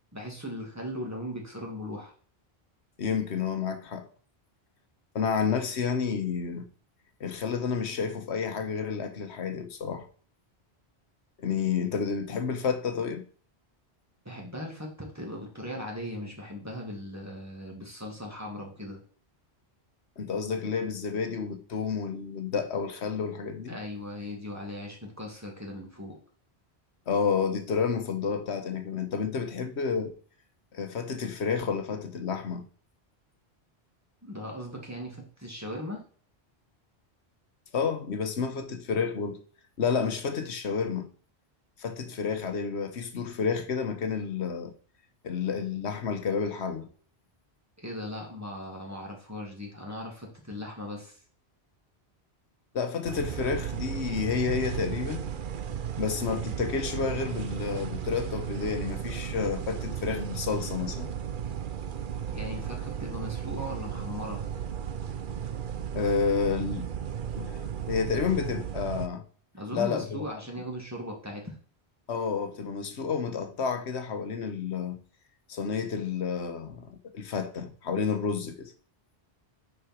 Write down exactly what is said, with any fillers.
بحسه الخل والليمون بيكسروا الملوحة. يمكن اه معاك حق. انا عن نفسي يعني الخل ده انا مش شايفه في اي حاجه غير الاكل الحادق بصراحه. يعني انت بت- بتحب الفته طيب؟ بحبها الفتة بتبقى بالطريقة العادية، مش بحبها بال... بالصلصة الحمراء وكده. انت قصدك اللي هي بالزبادي وبالثوم وال- والدقه والخل والحاجات دي؟ أيوة هي دي، وعليها عيش متكسر كده من فوق. اه دي الطريقه المفضله بتاعتي انا كمان. طب انت بتحب آه، فتة الفراخ ولا فتة اللحمه؟ ده قصدك يعني فتة الشاورما؟ اه يبقى اسمها فتة فراخ برضه. لا لا مش فتة الشاورما، فتة فراخ عادية، بيبقى في صدور فراخ كده مكان ال- ال- اللحمة الكباب الحلة. ايه ده؟ لا، ما ما اعرفهاش دي، انا اعرف فتة اللحمة بس. لا فتة الفراخ دي هي هي تقريبا، بس ما بتتاكلش بقى غير بال- بالطريقة التقليدية. يعني مفيش فتة فراخ بصلصة مثلا. يعني الفرخة بتبقى مسلوقة ولا محمرة؟ آه، هي تقريبا بتبقى، لا اظن لا مسلوقة بتبقى عشان ياخد الشوربة بتاعتها. اه بتبقى مسلوقة ومتقطعة كده حوالين ال- صينية ال- الفتة حوالين الرز كده.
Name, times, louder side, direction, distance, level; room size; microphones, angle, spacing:
voice 1, 0.1-2.1 14.2-19.0 23.7-26.2 34.2-36.0 47.8-51.2 62.3-64.4 69.5-71.5, left 1 dB, 15° right, 2.4 m, -38 dB
voice 2, 3.0-4.1 5.1-6.7 7.2-10.1 11.4-13.2 20.2-23.8 27.1-30.2 30.7-32.7 37.7-39.4 39.8-41.1 41.8-44.7 45.2-46.9 52.7-55.3 56.0-61.1 65.9-66.9 67.3-69.2 69.7-70.3 72.1-75.0 75.5-78.7, left 6 dB, 90° left, 1.3 m, -30 dB
sound 1, 53.0-69.1, right 9 dB, 55° right, 0.8 m, -35 dB
9.8 x 4.6 x 4.5 m
omnidirectional pair, 1.1 m